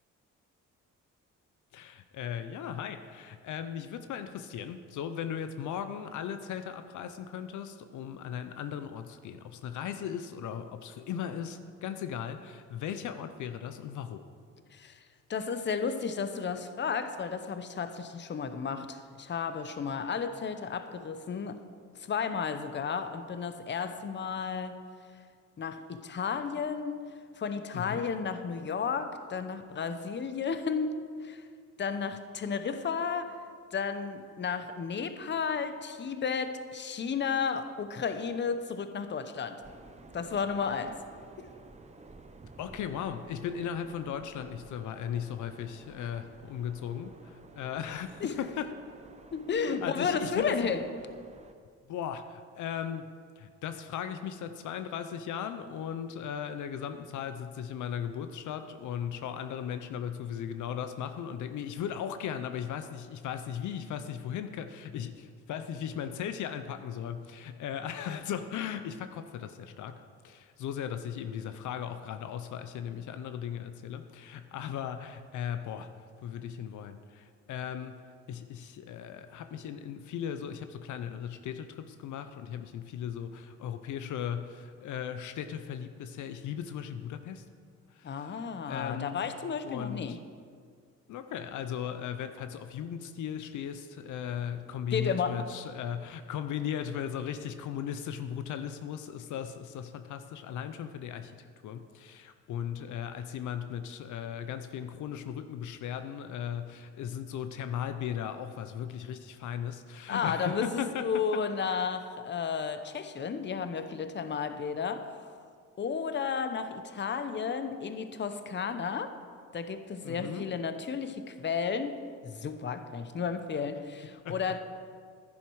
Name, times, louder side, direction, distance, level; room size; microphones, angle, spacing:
voice 1, 1.7-14.3 27.7-28.0 42.6-48.7 49.5-50.7 51.9-53.0 53.4-75.9 76.2-78.0 78.3-87.4 87.9-89.3 89.6-90.2 91.1-101.4 101.6-111.4 120.0-120.5 124.2-124.4, left 9 dB, 75° left, 0.7 m, -37 dB
voice 2, 14.7-15.0 15.3-21.6 21.9-24.8 25.6-27.1 27.4-31.4 31.8-33.4 33.7-39.6 40.1-41.0 41.4-41.5 48.2-48.4 49.3-50.9 88.0-90.2 94.9-95.5 110.1-115.2 115.8-119.2 119.5-124.6, left 6 dB, 35° left, 0.8 m, -33 dB
sound 1, 39.6-51.5, right 3 dB, 20° right, 0.9 m, -53 dB
10.5 x 10.5 x 4.7 m
cardioid pair, 90°, 30 cm